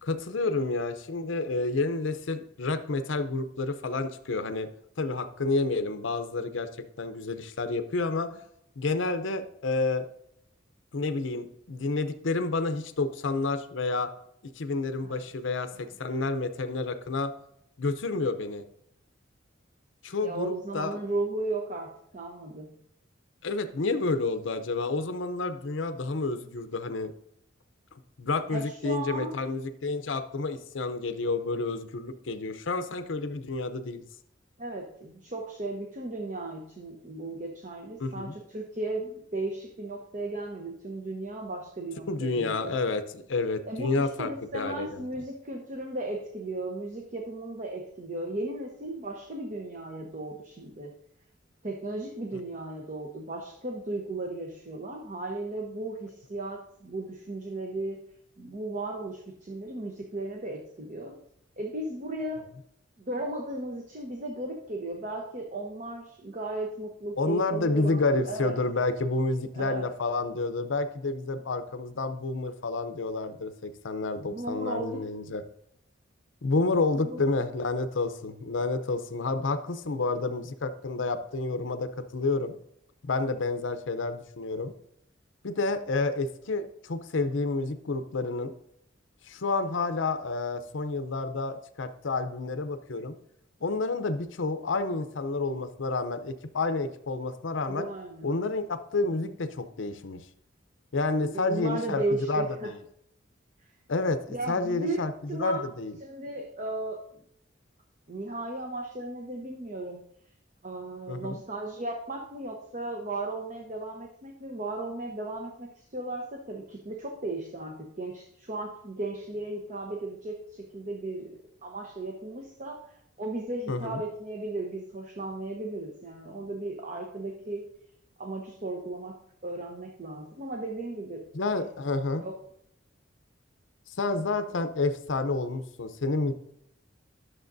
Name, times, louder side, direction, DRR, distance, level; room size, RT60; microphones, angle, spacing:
voice 1, 0.0-4.7 5.0-6.7 7.0-8.4 8.8-10.1 10.9-14.1 14.6-17.3 17.8-18.6 20.0-21.0 23.4-27.1 28.2-34.0 38.0-38.3 42.1-45.0 67.2-75.4 76.4-82.6 83.0-84.7 85.4-88.5 89.2-93.2 93.6-97.9 98.2-100.2 100.9-102.0 102.3-102.5 103.9-105.1 105.4-105.9 111.1-111.4 123.7-124.0 131.3-132.2 133.9-136.3, left 3 dB, 70° left, 9 dB, 0.6 m, -29 dB
voice 2, 20.2-22.8 28.5-29.3 34.6-42.8 43.7-50.9 51.6-58.0 58.4-61.2 61.6-62.4 63.0-68.6 69.5-69.9 74.3-75.0 76.9-77.2 97.7-98.4 101.2-102.7 104.3-105.0 105.3-105.6 106.0-107.0 108.1-110.0 110.6-127.6 128.2-129.2 129.4-131.2 131.5-131.6 132.2-132.4, right 2 dB, 40° right, 2 dB, 0.9 m, -35 dB
11.0 x 6.7 x 2.6 m, 0.74 s
head